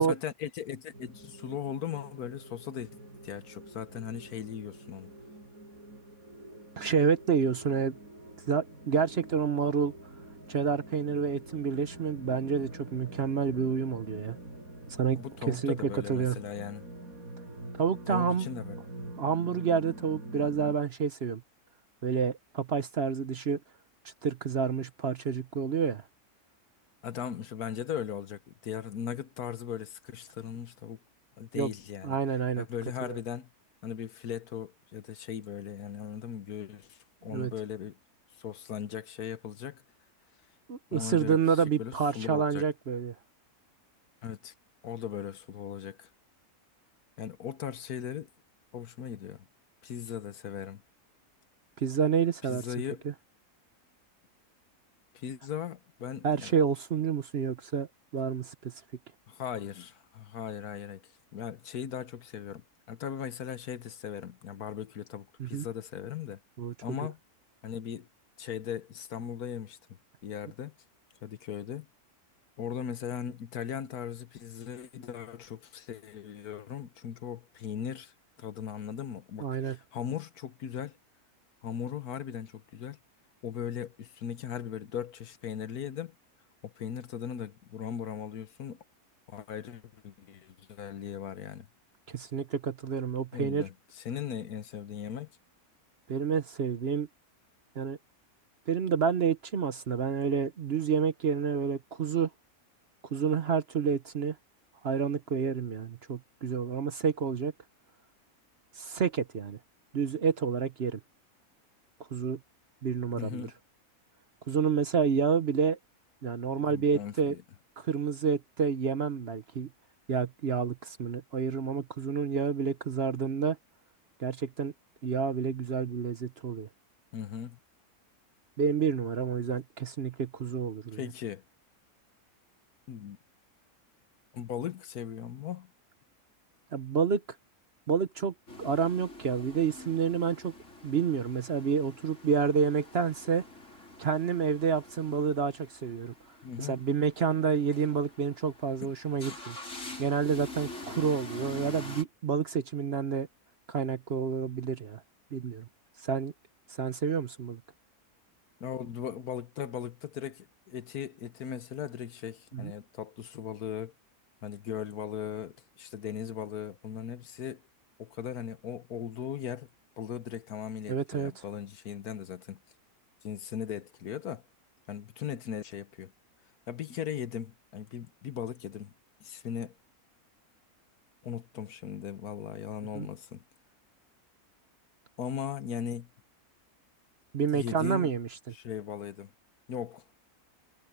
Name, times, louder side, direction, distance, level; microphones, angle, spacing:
voice 1, 0.0-3.0 3.2-5.1 15.1-16.9 18.1-18.8 27.0-31.0 31.4-32.2 32.6-33.5 33.8-38.0 38.4-39.8 40.9-41.4 41.8-42.6 44.2-44.5 44.8-46.1 47.2-48.3 48.7-49.5 49.8-50.8 52.5-53.0 55.1-56.5 59.3-61.0 61.3-66.4 66.8-67.2 67.6-68.1 68.4-69.8 70.2-70.7 71.2-71.9 72.6-78.1 78.4-81.0 81.6-83.0 83.4-86.1 86.6-88.8 89.3-91.7 93.3-95.3 113.1-113.5 116.5-117.4 127.1-127.6 130.9-131.4 132.9-133.2 134.3-135.7 146.4-146.8 148.8-148.9 149.3-149.4 158.6-163.9 164.4-167.6 168.0-169.7 170.0-172.6 173.2-174.4 174.9-176.1 176.7-178.9 179.2-179.7 181.2-183.4 185.2-186.1 187.5-188.1 188.5-189.3 189.7-190.0, left 9 dB, 75° left, 1.5 m, -38 dB
sound 1, 0.9-20.8, right 2 dB, 65° right, 6.0 m, -46 dB
voice 2, 6.8-8.0 8.5-9.9 10.5-14.4 14.9-16.4 17.8-18.5 19.2-21.4 22.0-23.6 24.0-26.0 31.5-31.7 32.0-32.7 33.0-33.2 37.3-37.5 40.7-43.1 51.8-52.7 56.2-58.7 65.4-65.6 66.6-66.7 79.4-79.8 92.1-93.7 96.1-97.1 97.8-98.0 98.7-102.3 103.1-104.4 104.8-107.5 108.8-109.6 109.9-111.0 112.1-112.4 112.8-113.5 114.5-115.8 116.2-117.4 117.8-119.7 120.1-123.6 124.2-124.7 125.0-126.7 128.6-131.0 136.7-137.2 137.9-138.3 138.6-140.5 140.8-143.4 144.0-146.1 146.6-149.6 150.0-153.3 153.7-155.0 155.3-155.7 156.0-156.3 156.8-157.6 162.5-162.7 170.9-171.4 182.9-183.1 187.3-188.3, right 6 dB, 50° right, 1.0 m, -29 dB
sound 2, 138.5-152.0, left 2 dB, 50° left, 5.3 m, -46 dB
omnidirectional pair, 1.6 m